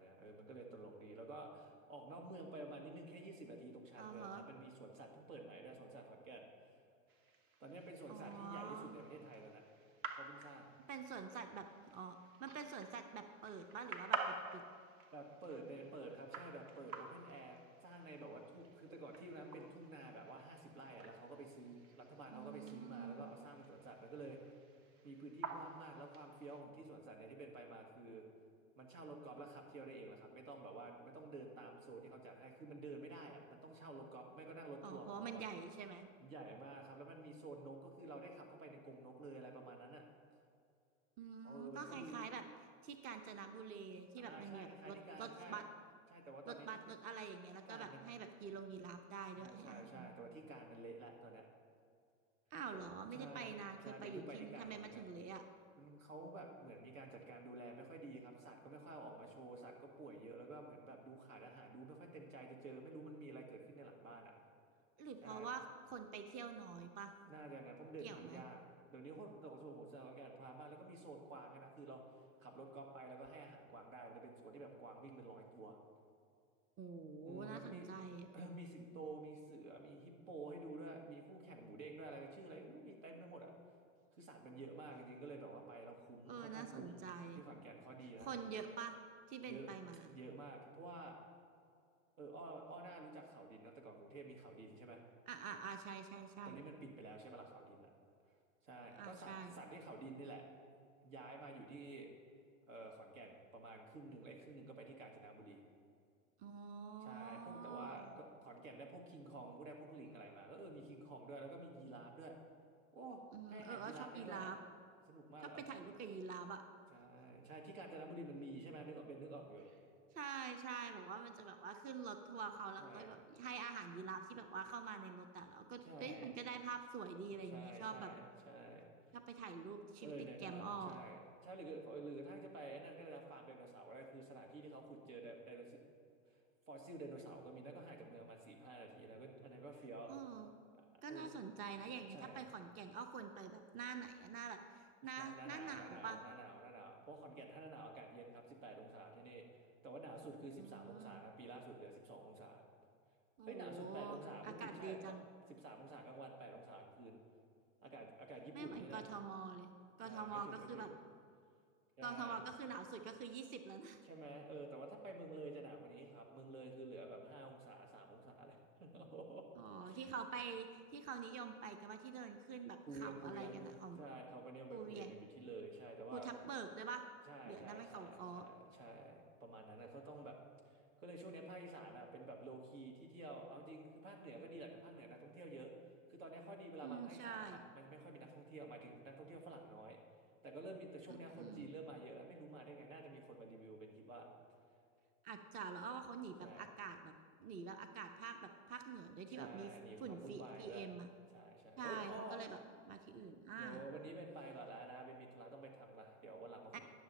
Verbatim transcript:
เออมันก็เลยตลกดีแล้วก็ออกนอกเมืองไปประมาณนิดนึงแค่ยี่สิบนาทีตรงชานเมืองครับมันมีสวนสัตว์ที่เปิดใหม่นะสวนสัตว์ขอนแก่นตอนนี้เป็นสวนสัตว์ที่ใหญ่ที่สุดในประเทศไทยแล้วนะเขาเพิ่งสร้างเป็นสวนสัตว์แบบอ๋อมันเป็นสวนสัตว์แบบเปิดป่ะหรือว่าแบบปิดแบบเปิดเลยเปิดครับใช่แบบเปิดโอเพนแอร์สร้างในแบบว่าทุ่งคือแต่ก่อนที่นั้นเป็นทุ่งนาแบบว่าห้าสิบไร่แล้วเขาก็ไปซื้อรัฐบาลเขาก็ไปซื้อมาแล้วก็สร้างเป็นสวนสัตว์แล้วก็เลยมีพื้นที่กว้างมากแล้วความเฟี้ยวของที่สวนสัตว์เนี่ยที่เป็นไปมาคือมันเช่ารถกอล์ฟแล้วขับเที่ยวได้เองแหละครับไม่ต้องแบบว่าไม่ต้องเดินตามโซนที่เขาจัดให้คือมันเดินไม่ได้อะมันต้องเช่ารถกอล์ฟไม่ก็นั่งรถทัวร์เพราะมันใหญ่ใช่ไหมใหญ่มากครับแล้วมันมีโซนนกก็คือเราได้ขับเข้าไปในกรงนกเลยอะไรประมาณนั้นอ่ะก็คล้ายๆแบบที่กาญจนบุรีที่แบบเป็นแบบรถรถบัสรถบัสรถอะไรอย่างเงี้ยแล้วก็แบบให้แบบกีโลยีราฟได้ด้วยใช่ใช่แต่ว่าที่การมันเละแล้วตอนนี้อ้าวเหรอไม่ได้ไปนานคือไปอยู่ที่ทำไมมาถึงเละอ่ะเขาแบบเหมือนมีการจัดการดูแลไม่ค่อยดีครับสัตว์ก็ไม่ค่อยออกมาโชว์สัตว์ก็ป่วยเยอะแล้วก็เหมือนแบบดูขาดอาหารดูไม่ค่อยเต็มใจจะเจอไม่รู้มันมีอะไรเกิดขึ้นในหลังบ้านอ่ะหรือเพราะว่าคนไปเที่ยวน้อยปะน่าจะไงผมเดินทางยากเดี๋ยวนี้คนเราโซนผมจะเอาแกนพามาแล้วก็มีโซนกวางนะคือเราขับรถกอล์ฟไปแล้วก็ให้อาหารกวางได้มันจะเป็นโซนที่แบบกวางวิ่งเป็นร้อยตัวโอ้น่าสนใจมีสิงโตมีเสือมีฮิปโปให้ดูด้วยมีคู่แข่งหมูเด้งด้วยอะไรชื่ออะไรมีเต็มไปหมดอ่ะคือสัตว์มันเยอะมากจริงๆก็เลยแบบว่าไปเราคุ้มเออน่าสนใจที่ขอนแก่นเขาดีคนเยอะปะที่เป็นไปมาเยอะมากเพราะว่าเอออ้ออ้อน่ารู้จักเขาดินนะแต่ก่อนกรุงเทพมีเขาดินใช่ไหมอ่าอ่าอ่าใช่ใช่ใช่ตอนนี้มันปิดไปแล้วใช่ไหมล่ะเขาดินอ่ะใช่ก็สัตว์ที่เขาดินนี่แหละย้ายมาอยู่ที่เออขอนแก่นประมาณครึ่งหนึ่งเลยครึ่งหนึ่งก็ไปที่กาญจนบุรีใช่พวกแต่ว่าขอนแก่นได้พวกคิงคองพวกได้พวกลิงอะไรมาเออมีคิงคองด้วยแล้วก็มียีราฟด้วยโอ้ให้เออชอบยีราฟสนุกมากก็ไปถ่ายรูปกับยีราฟอ่ะใช่ใช่ที่กาญจนบุรีมันมีใช่ไหมนึกออกเป็นนึกออกเลยใช่ใช่แบบว่ามันจะแบบว่าขึ้นรถทัวร์เขาแล้วก็แบบให้อาหารยีราฟที่แบบว่าเข้ามาในรถแต่แล้วก็เฮ้ยมันก็ได้ภาพสวยดีอะไรอย่างเงี้ยชอบแบบถ้าไปถ่ายรูปชิปติดแกมอ้อใช่หรือหรือถ้าจะไปนั่นก็จะฟาร์มไดโนเสาร์อะไรคือสถานที่ที่เขาขุดเจอไดโนเสาร์ฟอสซิลไดโนเสาร์ก็มีแล้วก็ห่างจากเมืองมาสี่ห้านาทีแล้วก็อันนั้นก็เฟี้ยวก็น่าสนใจนะอย่างนี้ถ้าไปขอนแก่นก็ควรไปแบบหน้าไหนหน้าแบบหน้าหน้าหนาวปะหน้าหนาวหน้าหนาวเพราะขอนแก่นถ้าหน้าหนาวอากาศเย็นครับสิบแปดองศาที่นี่แต่ว่าหนาวสุดคือสิบสามองศาปีล่าสุดเหลือสิบสององศาเฮ้ยหนาวสุดแปดองศาอากาศดีจังสิบสามองศากลางวันแปดองศาคืนอากาศอากาศญี่ปุ่นไม่เหมือนกทมเลยกทมก็คือแบบกทมก็คือหนาวสุดก็คือยี่สิบแล้วนะใช่ไหมเออแต่ว่าถ้าไปเมืองเลยจะหนาวกว่านี้ครับเมืองเลยคือเหลือแบบห้าองศาสามองศาอะไรอ๋อที่เขาไปที่เขานิยมไปกันว่าที่เดินขึ้นแบบเขาอะไรกันนะใช่เขาไปนิยมไปอยู่ที่เลยใช่แต่ว่าภูทับเบิกด้วยปะใช่เดี๋ยวนั่นไม่เขาคอใช่ประมาณนั้นนะเขาต้องแบบก็เลยช่วงนี้ภาคอีสานอ่ะเป็นแบบโลคีที่เที่ยวเอาจริงภาคเหนือก็ดีแหละแต่ภาคเหนือนักท่องเที่ยวเยอะคือตอนนี้ข้อดีเวลามาภาคอีสานมันไม่ค่อยมีนักท่องเที่ยวหมายถึงนักท่องเที่ยวฝรั่งน้อยแต่ก็เริ่มมีแต่ช่วงนี้คนจีนเริ่มมาเยอะไม่รู้มาได้ไงน่าจะมีคนมารีวิวเป็นคิดว่าอาจจะแล้วว่าเขาหนีแบบอากาศแบบหนีแบบอากาศภาคแบบภาคเหนือด้วยที่แบบมีฝุ่น พี เอ็ม อ่ะใช่ก็เลยแบบมาที่อื่นอ่าวันนี้เป็นไปก่อนแล้วนะเป็นมีธุระต้องไปทำละเดี๋ยววันหลังมา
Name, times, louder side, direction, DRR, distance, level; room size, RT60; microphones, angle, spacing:
voice 1, 0.0-6.8 7.6-9.6 10.2-10.7 15.1-24.6 25.0-28.3 28.8-35.4 36.2-40.0 41.4-42.2 44.2-45.6 46.1-46.7 47.6-48.0 49.4-51.4 52.7-52.8 53.1-53.5 53.8-55.0 55.7-64.3 65.2-65.5 67.3-68.6 68.9-75.8 77.2-77.9 78.3-83.5 84.1-87.0 87.3-88.4 89.5-89.7 90.1-91.2 92.2-95.0 96.2-97.9 98.6-100.4 101.0-102.1 102.7-105.6 107.0-112.4 112.9-113.2 113.5-114.5 115.1-115.8 116.9-119.7 122.8-123.1 125.8-126.3 127.3-129.2 130.0-135.8 136.7-140.1 141.1-141.3 141.8-142.4 145.2-149.4 149.8-152.6 153.4-155.1 155.5-157.2 157.8-159.0 160.0-161.0 162.0-162.4 164.0-169.4 169.8-170.1 172.9-173.6 173.9-176.3 177.3-180.4 180.6-185.7 186.1-190.0 190.4-194.3 196.4-196.6 199.3-200.9 201.3-202.4 203.6-206.8, right 2 dB, 80° right, 2 dB, 1.5 m, -52 dB
voice 2, 4.0-4.5 8.1-9.0 10.9-14.6 22.3-23.3 34.8-36.1 41.2-42.4 42.8-45.6 46.5-50.1 52.5-55.4 65.0-65.6 65.9-67.1 68.0-68.4 76.8-78.3 86.3-87.4 88.2-89.0 89.3-90.1 95.3-96.6 99.0-99.6 106.4-108.2 113.3-114.6 115.6-116.6 120.1-128.1 129.1-130.1 130.4-131.0 140.1-140.5 141.0-146.2 150.6-151.2 153.4-155.3 158.5-159.7 160.0-160.9 162.0-164.0 169.6-174.0 174.7-175.2 176.1-177.0 177.4-178.5 186.8-187.6 191.4-191.7 195.2-197.1 197.4-199.7 200.0-201.1 201.8-202.6 202.9-203.8 206.7-206.8, right 6 dB, 20° right, 8 dB, 0.4 m, -47 dB
sound 1, 7.1-26.6, right 5 dB, 55° right, 1.0 m, -51 dB
10.0 x 6.5 x 4.0 m, 2.2 s
hypercardioid pair, 105°, 39 cm